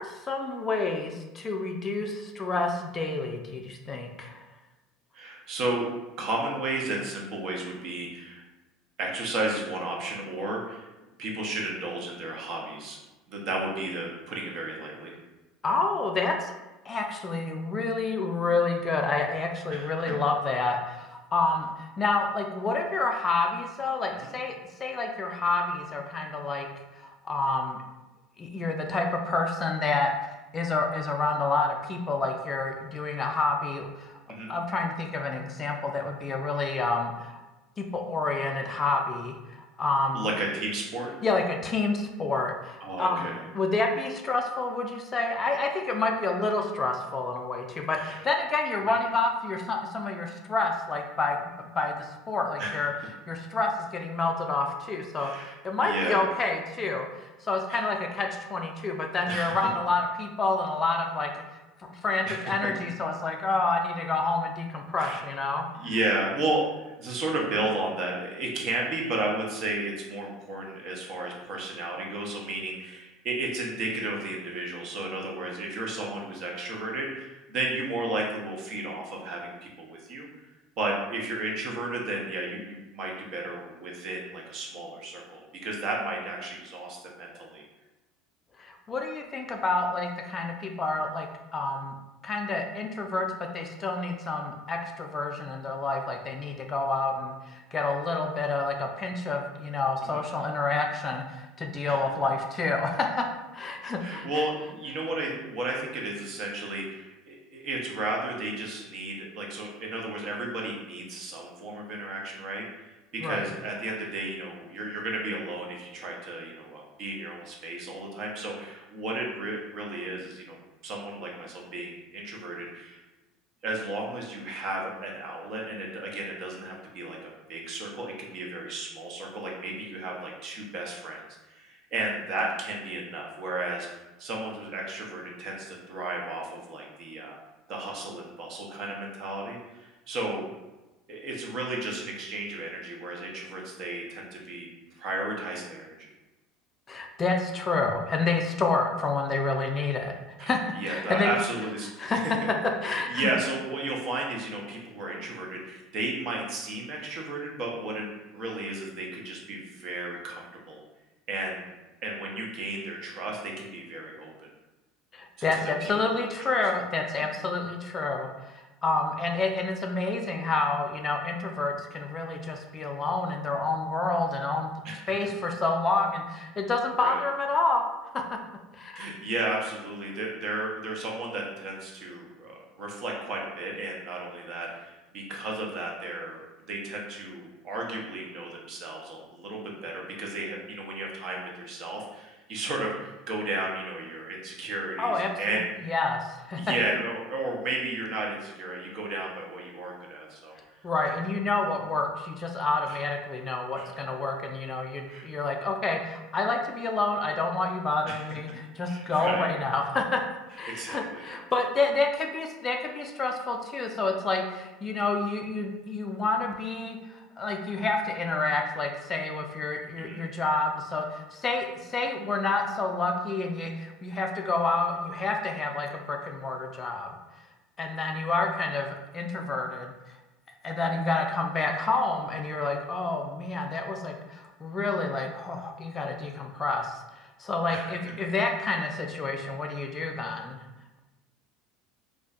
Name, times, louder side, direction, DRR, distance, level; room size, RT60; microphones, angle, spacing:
voice 1, 0.0-4.5 15.6-16.5 16.9-24.6 24.8-26.7 27.0-27.8 28.4-30.1 30.5-34.2 34.5-37.4 37.8-40.3 41.2-51.5 51.8-52.9 53.3-61.3 61.8-65.7 88.6-92.0 92.2-103.3 103.5-104.4 113.2-113.5 146.9-150.1 150.4-151.3 152.0-152.2 152.8-153.3 165.1-174.7 175.1-177.8 178.1-178.2 178.7-179.1 195.0-196.6 200.8-210.2 210.5-227.2 227.8-229.9 230.6-240.6, left 3 dB, 30° left, 2 dB, 0.3 m, -29 dB
voice 2, 5.1-8.4 9.0-10.9 11.2-13.0 13.3-15.1 19.7-20.1 24.2-24.3 34.3-34.5 40.1-41.1 42.8-43.4 48.0-48.2 48.8-48.9 52.6-52.9 55.2-55.6 55.8-56.2 57.7-57.8 59.3-59.7 62.3-62.7 65.0-65.2 65.7-80.3 80.8-87.6 100.1-100.2 101.9-102.0 104.0-120.6 120.8-123.0 123.6-131.2 131.5-133.9 134.2-137.3 137.7-140.5 141.1-144.7 145.0-146.1 150.4-152.3 152.8-158.1 158.3-160.8 161.3-161.7 162.0-164.5 165.4-165.9 167.2-167.3 174.8-175.1 177.0-177.2 179.0-186.4 186.7-195.7 196.6-200.6 202.9-203.0 203.8-204.0 205.1-205.3 208.1-208.4 208.8-209.5 210.7-211.4 220.0-220.2 237.7-237.9, right 2 dB, 55° right, 0 dB, 0.6 m, -33 dB
2.5 x 2.2 x 2.3 m, 1.1 s
supercardioid pair, 105°, 0 cm